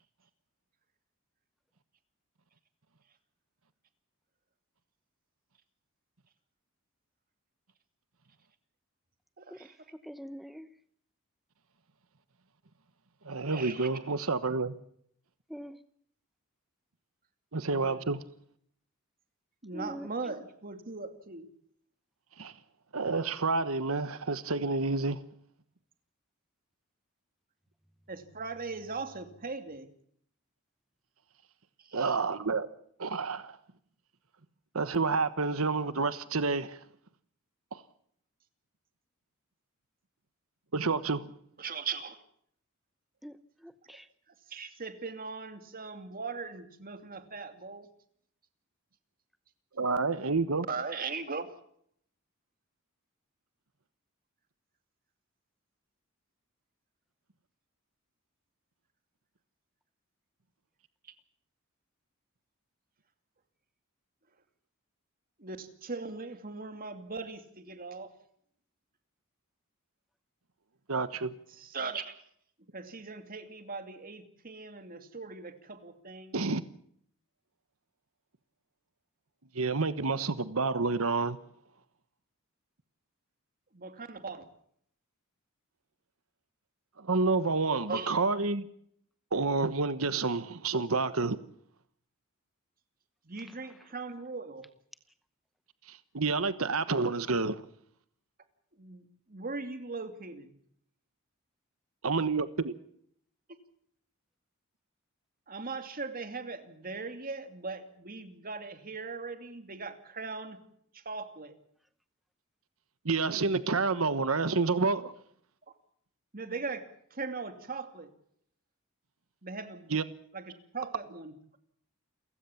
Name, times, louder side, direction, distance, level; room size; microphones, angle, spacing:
voice 1, 9.4-9.8 13.4-13.9 17.8-18.0 19.6-21.5 28.1-29.9 31.8-32.2 41.6-42.2 44.5-47.9 50.7-51.5 65.4-68.1 71.6-72.2 72.7-76.4 83.7-84.5 87.8-88.1 93.2-94.7 98.8-100.6 105.5-110.6 110.9-111.6 116.3-118.1 119.4-120.0 120.3-121.4, right 4 dB, 45° right, 2.5 m, -39 dB
voice 2, 10.0-10.7 15.5-15.8 19.7-20.1 43.2-43.4 43.6-44.1, equal, ahead, 0.8 m, -43 dB
voice 3, 13.2-14.8 17.5-18.2 22.4-22.5 22.9-25.2 31.9-32.7 33.0-33.6 34.7-36.8 37.7-37.8 40.7-41.3 49.8-50.7 70.9-71.3 76.3-76.6 79.5-81.4 87.0-88.7 89.3-91.4 95.9-97.6 102.0-102.7 113.0-115.1 119.9-120.0, right 3 dB, 75° right, 1.2 m, -29 dB
29.0 x 16.0 x 7.2 m
head